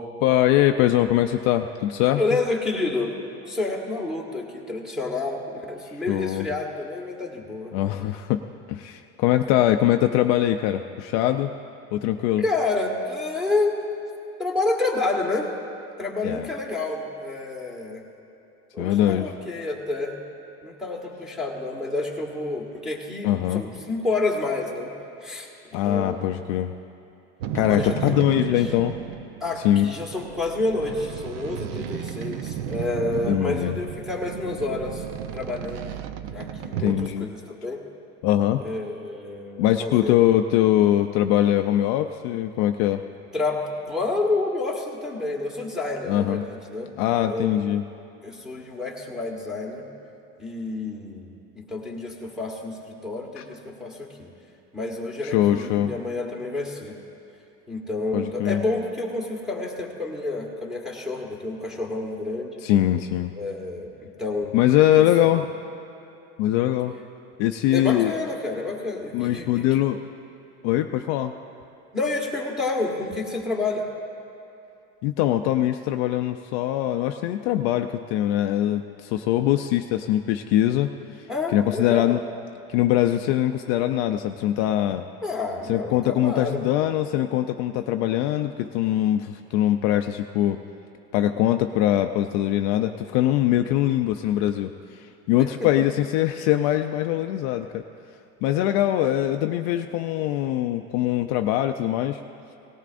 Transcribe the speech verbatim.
Opa, e aí, paizão, como é que você tá? Tudo certo? Beleza, querido? Certo, na luta aqui, tradicional, né? Meio Ô, resfriado também, mas tá de boa. ó. Como é que tá? Como é que tá o trabalho aí, cara? Puxado ou tranquilo? Cara, é, trabalho é trabalho, né? Trabalho que é É, legal. É, isso é hoje tava verdade. ok até. Não tava tão puxado, não, mas acho que eu vou. Porque aqui são Aham. cinco horas mais, né? Ah, Então, pode crer. agora Caraca, tá já tá tarde. aí já, então. Aqui já Sim. são quase meia-noite, são onze e trinta e seis. É, mas eu devo Hum, ficar mais umas horas trabalhando aqui com outras entendi. coisas também. Aham. É, Mas, tipo, teu, fazendo teu trabalho é home office? Como é que é? trabalho home office também, né? Eu sou designer, na Aham. verdade, né? Ah, Então, entendi. eu sou U X U I designer e então tem dias que eu faço no escritório, tem dias que eu faço aqui. Mas hoje era Show, aqui e show. amanhã também vai ser. Então, Pode tá- é crer. bom porque eu consigo ficar mais tempo com a minha, com a minha cachorra, eu tenho um cachorrão grande. Sim, sim. Então, Mas eu é consigo. legal. Mas é legal. É Esse. bacana, cara, é bacana. E, Mas e- e modelo. que- Oi, pode falar. Não, eu ia te perguntar, com o que que você trabalha? Então, atualmente tô trabalhando só. Eu acho que nem trabalho que eu tenho, né? Eu só sou bolsista assim, de pesquisa, que não é Ah, legal. considerado. Que no Brasil você não é considerado nada, sabe? Você não tá. Ah, Você não é um conta como tá trabalho. estudando, você não conta como tá trabalhando, porque tu não, tu não presta, tipo, paga conta pra aposentadoria, nada. Tu fica num, meio que num limbo, assim, no Brasil. Em outros países, assim, você, você é mais, mais valorizado, cara. Mas é legal, é, eu também vejo como, como um trabalho e tudo mais.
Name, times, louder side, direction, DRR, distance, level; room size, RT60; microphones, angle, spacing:
voice 1, 0.0-2.2 6.1-6.5 7.7-8.4 8.7-11.5 11.9-12.4 16.2-16.5 18.8-19.3 23.2-23.6 25.7-26.7 27.5-28.9 29.6-29.9 33.3-33.8 36.8-37.3 38.2-38.6 39.6-43.0 46.1-46.4 47.0-47.8 53.4-53.5 55.2-55.9 58.1-58.6 62.6-63.3 64.5-65.5 66.4-66.9 67.4-68.1 69.1-70.0 70.6-71.3 75.0-80.9 81.5-82.2 82.7-85.0 85.7-90.6 91.1-94.7 95.0-97.8 98.4-102.2, left 13 dB, 50° left, 6 dB, 0.5 m, -22 dB
voice 2, 2.2-3.1 3.5-7.7 12.4-13.7 14.4-15.5 16.0-18.0 18.7-20.1 20.6-24.9 25.2-26.3 27.6-28.7 29.4-35.0 35.3-35.9 36.3-37.8 38.6-40.4 43.3-46.9 47.3-47.6 48.2-49.9 50.4-52.8 53.0-54.3 54.7-57.0 57.7-62.6 63.4-64.5 65.0-65.1 67.7-69.6 71.9-73.9 81.3-82.2 85.2-86.8 95.6-95.7, left 3 dB, ahead, 0 dB, 1.3 m, -29 dB
sound 1, 27.4-37.1, right 10 dB, 65° right, 0.6 m, -34 dB
18.5 x 17.0 x 2.5 m, 2.8 s
cardioid pair, 165°, 31 cm